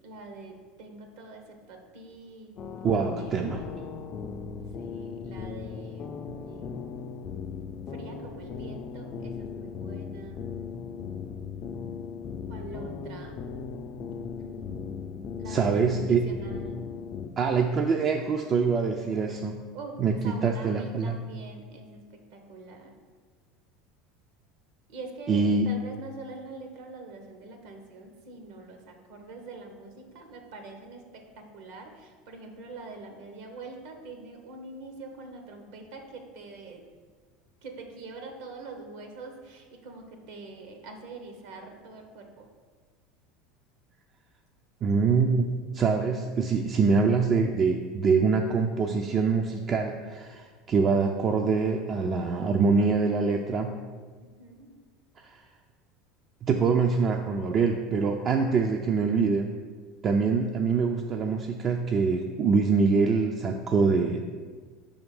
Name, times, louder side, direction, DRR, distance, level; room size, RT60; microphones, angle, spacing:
voice 1, 0.0-2.6 3.1-3.9 4.7-7.2 7.9-10.4 12.5-13.5 14.4-16.8 19.7-22.9 24.9-36.8 37.6-42.5 54.2-54.7, right 3 dB, 75° right, 4 dB, 0.9 m, -44 dB
sound 1, 2.6-17.3, left 6 dB, 45° left, 0.5 m, -38 dB
voice 2, 2.8-3.6 15.5-16.3 17.4-19.6 20.0-21.2 25.3-25.7 44.8-45.5 45.7-53.8 55.3-55.4 56.4-59.5 60.0-64.2, right 5 dB, 35° right, 3 dB, 0.4 m, -24 dB
5.4 x 3.5 x 5.3 m, 1.5 s
supercardioid pair, 110°, 0 cm